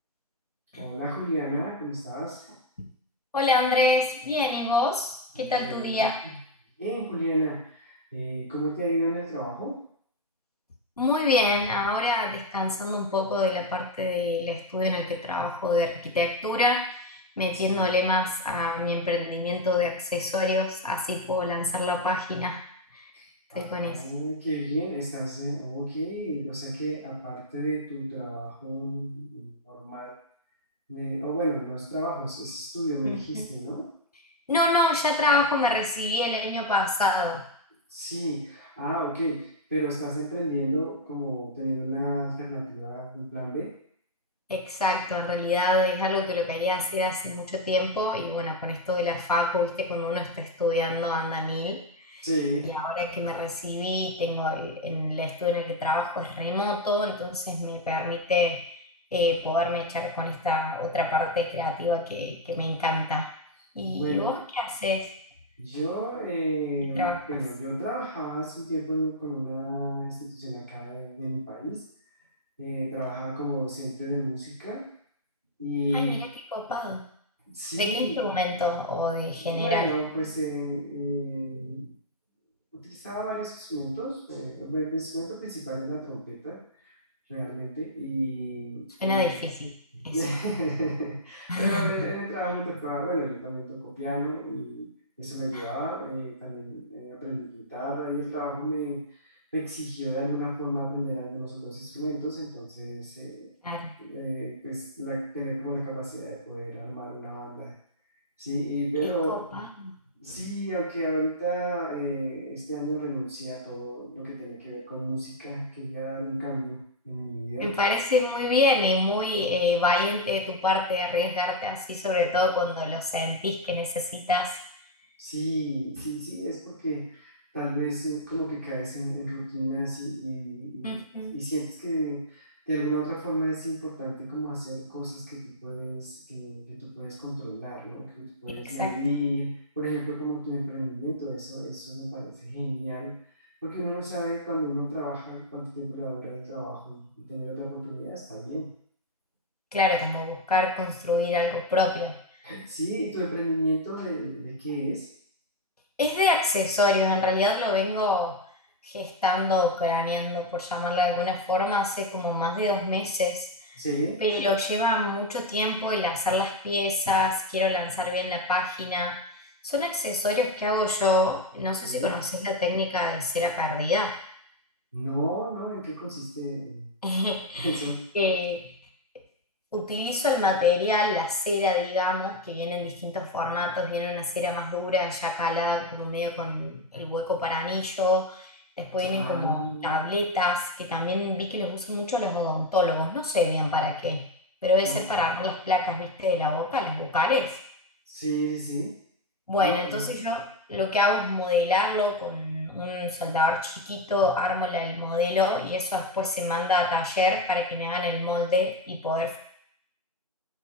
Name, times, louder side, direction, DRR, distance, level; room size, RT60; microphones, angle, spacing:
voice 1, 0.8-2.6 5.3-6.4 6.8-9.8 17.5-17.9 23.2-23.3 23.5-30.1 30.9-33.9 37.9-43.7 52.2-52.7 63.8-64.4 65.6-71.8 72.6-74.8 75.6-76.2 77.5-78.4 79.3-81.9 82.7-86.6 87.3-89.3 89.9-94.9 95.2-99.0 99.5-103.5 104.0-107.7 108.4-109.5 110.2-117.7 125.2-131.0 131.3-143.2 143.6-148.7 152.4-155.0 163.8-164.4 171.8-172.2 174.9-176.9 177.6-178.1 189.1-190.0 194.8-195.0 198.1-198.9 199.5-200.1, right 1 dB, 20° right, -8 dB, 0.9 m, -32 dB
voice 2, 3.3-6.2 11.0-22.6 22.9-23.0 23.5-24.0 33.0-33.5 34.5-37.4 44.5-52.3 52.6-58.6 59.1-63.3 63.8-65.1 66.9-67.2 75.9-76.2 76.5-77.0 77.8-79.9 89.0-89.7 90.0-90.2 91.5-92.1 95.5-95.6 103.6-103.9 109.0-109.9 117.6-124.5 130.8-131.4 138.8-138.9 149.7-152.1 156.0-158.4 158.8-163.5 164.2-169.2 169.6-174.1 177.0-177.8 178.1-178.7 179.7-188.5 188.8-194.3 194.6-197.5 199.5-209.4, left 2 dB, 80° left, 3 dB, 0.6 m, -26 dB
4.5 x 2.0 x 3.0 m, 0.62 s
figure-of-eight pair, 170°, 20 cm